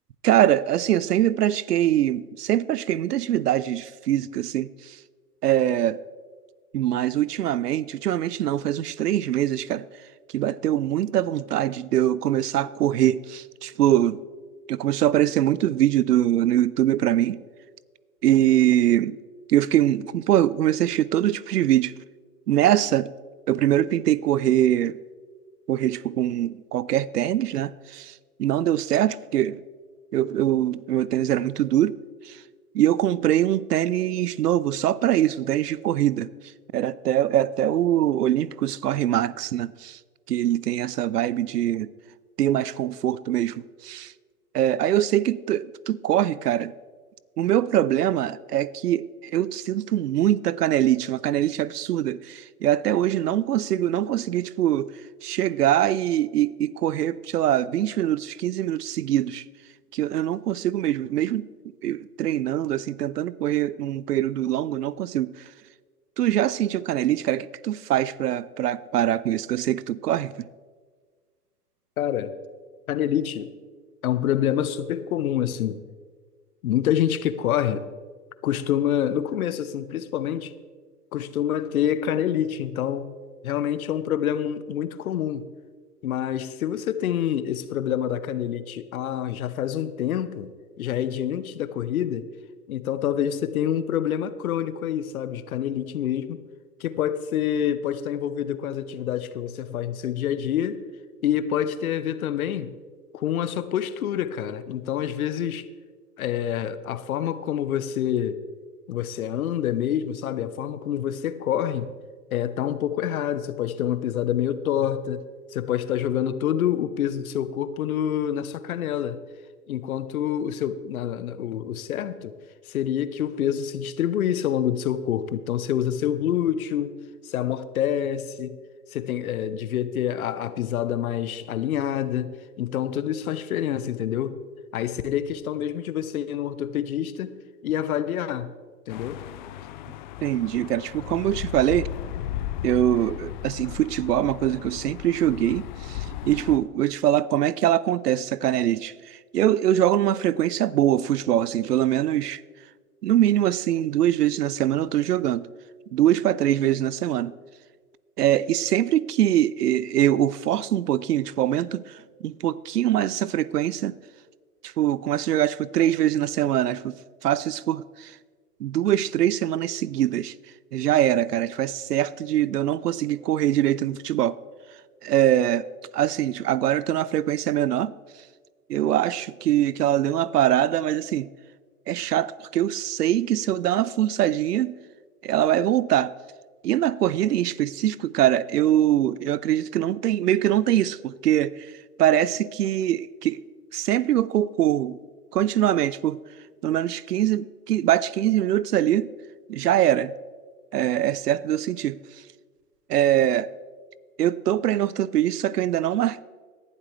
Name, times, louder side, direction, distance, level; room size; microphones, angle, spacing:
voice 1, 0.2-5.0 5.4-6.0 6.7-9.9 10.3-14.2 14.7-17.4 18.2-19.2 19.5-21.9 22.5-23.1 23.5-25.0 25.7-29.6 30.1-32.0 32.2-32.4 32.7-36.3 36.7-40.0 40.3-41.9 42.4-44.1 44.5-46.7 47.4-54.9 55.2-59.4 59.9-61.5 61.8-65.4 66.2-70.5 140.2-141.9 142.6-152.4 153.0-155.5 155.9-157.3 158.2-164.0 164.6-167.0 167.2-168.2 168.6-170.3 170.7-174.4 175.0-175.7 175.9-177.9 178.7-181.3 181.9-184.8 185.2-186.1 186.6-191.7 192.0-193.4 193.7-195.0 195.3-196.2 196.6-199.1 199.5-200.1 200.7-202.0 202.9-203.5 204.2-206.2, right 12 dB, 80° right, 0.6 m, -23 dB
voice 2, 72.0-72.3 72.9-73.5 74.0-75.8 76.6-77.9 78.4-80.5 81.1-83.1 83.4-85.4 86.0-90.5 90.8-92.3 92.7-96.4 96.8-100.8 101.2-102.7 103.1-105.7 106.2-108.4 108.9-111.9 112.3-115.2 115.5-119.2 119.7-122.3 122.7-127.0 127.2-128.6 128.9-134.4 134.7-137.4 137.6-138.5 138.9-139.2, left 10 dB, 65° left, 1.0 m, -27 dB
sound 1, 138.9-146.6, left 11 dB, 30° left, 0.5 m, -35 dB
18.5 x 11.5 x 3.3 m
hypercardioid pair, 120°, 47 cm